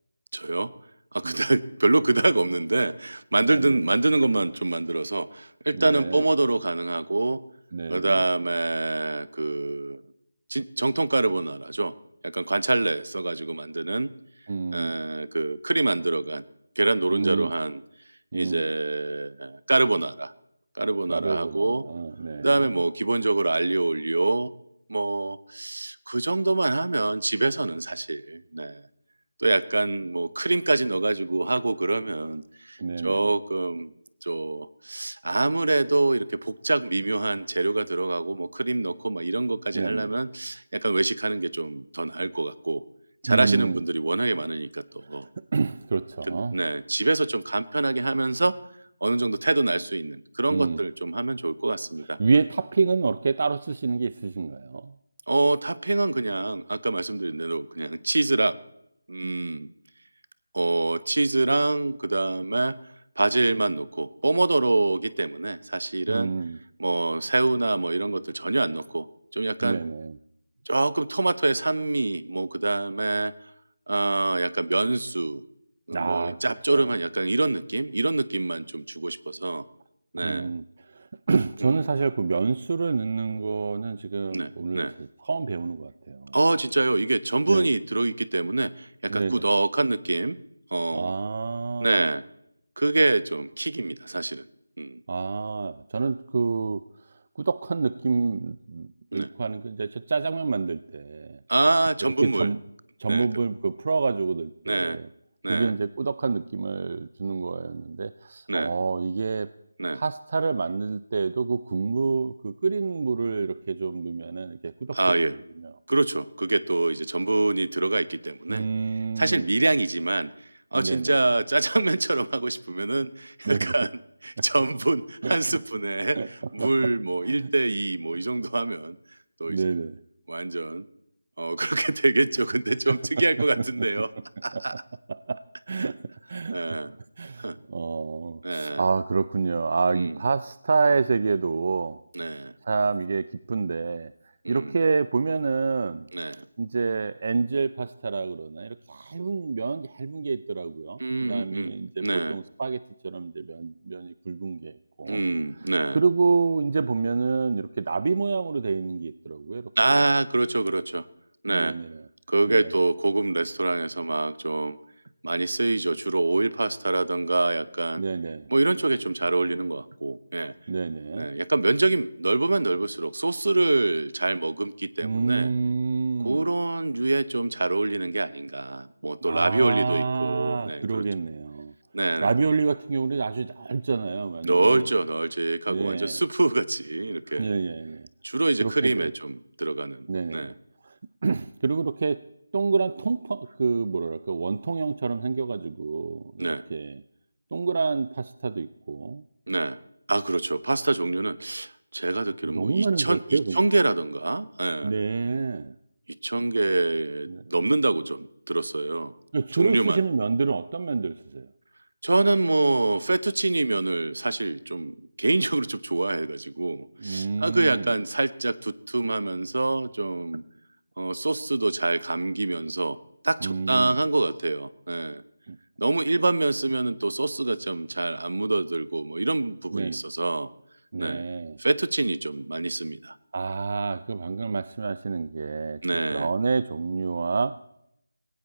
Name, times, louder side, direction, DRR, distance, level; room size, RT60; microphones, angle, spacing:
voice 1, 0.3-0.7 1.1-7.4 7.9-10.0 10.5-11.9 12.2-14.1 14.7-16.4 16.8-17.8 18.3-20.3 20.8-21.8 22.4-24.5 24.9-28.8 29.4-33.9 34.2-42.8 43.2-45.3 46.3-48.5 49.0-52.2 55.3-58.6 59.1-59.7 60.5-62.8 63.2-66.3 66.8-69.1 69.3-69.8 70.7-73.3 73.9-75.4 75.9-79.6 80.1-80.5 81.6-81.8 84.3-84.9 86.3-90.4 90.7-91.1 91.8-92.2 92.8-94.4 94.8-95.0 99.1-99.3 101.5-102.5 103.1-103.3 104.7-105.0 105.4-105.7 108.5-108.7 109.8-110.0 114.9-115.4 115.9-118.6 119.2-120.3 120.7-123.9 124.2-129.0 129.4-129.6 130.3-130.8 131.4-134.1 134.4-134.7 135.8-135.9 136.5-137.0 137.4-137.6 138.4-138.9 139.9-140.2 142.1-142.5 144.4-144.7 146.1-146.4 151.0-151.7 152.0-152.4 155.1-156.0 159.8-161.0 161.4-161.7 162.3-164.8 165.2-168.0 168.5-170.5 171.2-175.5 176.2-181.0 181.9-182.3 184.4-187.5 188.2-190.5 196.4-196.6 199.5-199.8 200.1-204.9 206.2-209.1 209.6-210.0 212.0-220.4 221.0-223.0 223.2-225.2 225.8-230.5 231.0-231.2 231.6-233.1 235.8-236.3, right 2 dB, 70° right, 18 dB, 0.8 m, -25 dB
voice 2, 3.5-3.8 5.7-6.3 7.7-8.2 14.5-15.0 17.1-17.5 18.3-18.7 21.1-22.7 32.8-33.3 39.7-40.1 43.2-43.8 45.1-45.2 45.5-46.6 50.5-50.8 52.2-54.9 66.1-66.6 69.6-70.2 75.9-76.4 76.7-76.9 80.2-86.4 87.5-87.7 89.1-89.4 90.9-92.1 95.1-96.9 97.4-101.4 102.2-102.6 103.0-105.1 105.5-109.5 109.9-115.3 115.6-115.7 118.5-119.5 120.7-121.1 123.4-123.7 125.2-125.4 126.1-126.3 126.6-126.9 127.3-127.5 129.4-130.0 132.9-133.0 133.8-133.9 134.5-134.6 135.1-136.0 136.3-136.8 137.2-142.0 142.6-144.1 144.5-146.1 146.6-155.2 155.9-160.1 161.5-162.0 162.5-162.7 168.0-168.5 170.7-171.3 175.0-176.5 179.2-181.7 182.2-184.9 185.7-186.2 187.4-188.1 188.6-189.1 190.1-190.5 190.8-191.0 191.2-192.2 192.5-197.0 197.5-199.2 202.4-203.6 204.8-205.7 207.3-207.4 209.3-211.5 217.0-217.9 223.4-224.0 225.5-225.6 229.7-230.0 230.9-231.6 233.3-237.6, right 4 dB, 45° right, 17 dB, 0.5 m, -27 dB
18.0 x 16.0 x 4.2 m, 0.78 s
figure-of-eight pair, 165°, 0 cm